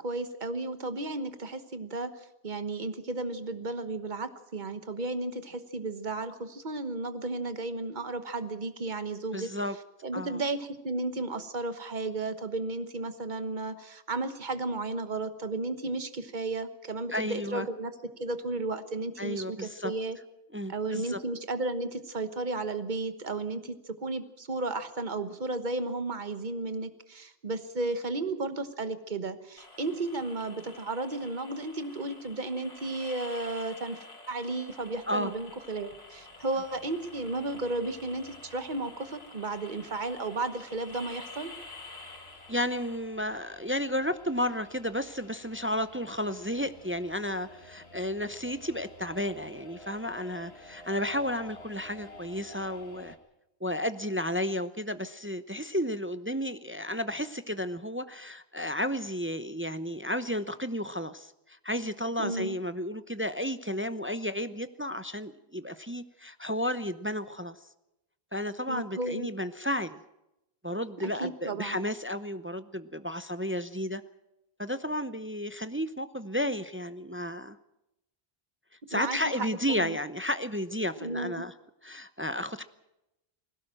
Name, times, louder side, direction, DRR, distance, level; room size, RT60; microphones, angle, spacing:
voice 1, 0.0-2.1 2.4-9.5 10.0-17.9 18.2-20.2 20.7-34.0 34.3-41.5 62.2-62.6 68.7-69.3 71.0-71.8 78.8-79.9 81.0-81.4, right 2 dB, 50° right, 11 dB, 1.4 m, -34 dB
voice 2, 9.3-9.8 10.1-10.4 17.1-17.7 19.2-19.9 20.5-21.2 35.1-35.3 42.5-53.1 53.6-67.6 68.3-70.0 70.6-74.0 74.6-77.6 78.9-81.5 81.8-82.6, equal, 15° right, 12 dB, 0.6 m, -32 dB
sound 1, 29.6-43.0, left 3 dB, 55° left, 5.3 m, -49 dB
sound 2, 36.0-53.2, left 2 dB, 75° left, 2.2 m, -53 dB
20.5 x 17.0 x 7.7 m, 0.90 s
omnidirectional pair, 1.1 m